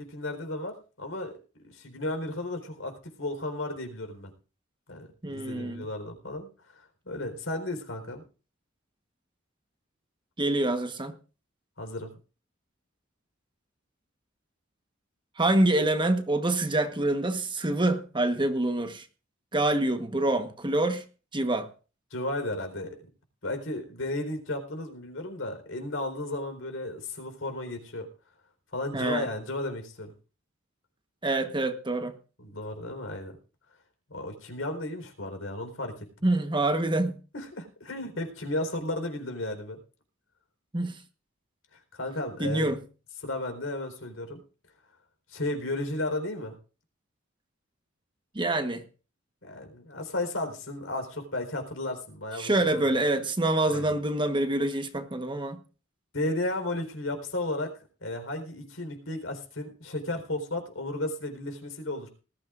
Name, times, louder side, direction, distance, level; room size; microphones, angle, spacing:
voice 1, 0.0-1.3 1.6-2.9 3.2-4.3 4.9-6.5 7.1-8.2 11.8-12.1 22.1-23.0 23.4-28.1 28.7-30.1 32.4-33.3 34.1-35.9 37.3-39.8 41.9-42.7 43.2-44.4 45.3-46.5 49.4-52.8 53.7-53.9 56.1-57.7 58.0-62.1, left 1 dB, 75° left, 4.3 m, -34 dB
voice 2, 5.2-5.9 10.4-11.2 15.4-19.0 19.5-21.0 21.3-21.7 28.9-29.3 31.2-32.2 36.2-37.2 40.7-41.0 42.4-42.8 48.3-48.8 52.4-55.6, right 2 dB, 25° right, 1.2 m, -26 dB
19.5 x 14.0 x 2.5 m
head